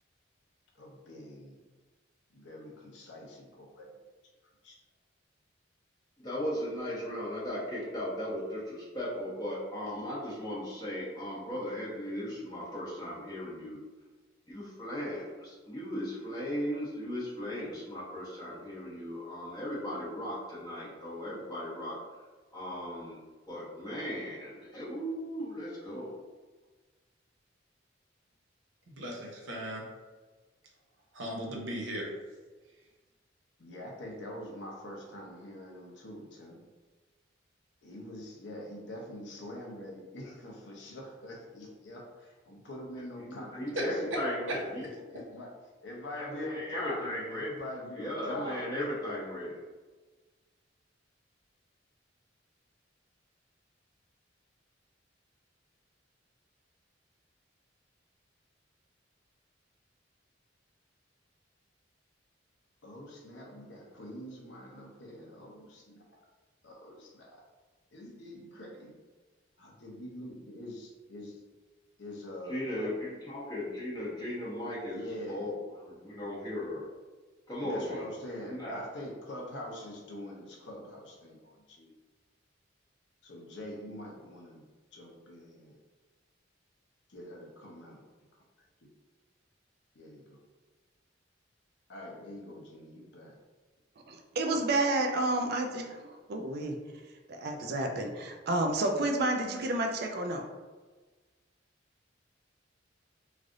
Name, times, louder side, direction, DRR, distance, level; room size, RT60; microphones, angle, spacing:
voice 1, 0.8-1.6 2.3-3.9 4.6-4.8 33.6-36.6 37.8-44.0 44.7-45.5 45.8-49.2 62.8-66.2 66.6-67.4 67.9-68.9 69.6-71.4 72.0-72.9 74.9-75.5 77.6-81.9 83.2-84.6 84.9-85.8 87.1-88.0 90.0-90.4 91.9-93.4, left 1 dB, 65° left, -1 dB, 0.7 m, -44 dB
voice 2, 6.2-13.8 14.5-22.0 22.5-23.2 23.5-26.1 43.2-44.8 46.2-47.5 47.9-49.6 72.5-75.0 75.3-75.5 75.8-76.8 77.5-78.1 78.4-78.8, left 1 dB, 20° left, -8 dB, 1.0 m, -37 dB
voice 3, 28.9-29.8 31.1-32.1 43.8-44.2 44.5-44.6, right 1 dB, 80° right, -1 dB, 0.7 m, -36 dB
voice 4, 94.1-96.8 97.3-100.4, right 2 dB, 55° right, 3 dB, 0.4 m, -30 dB
3.2 x 2.5 x 2.5 m, 1.3 s
head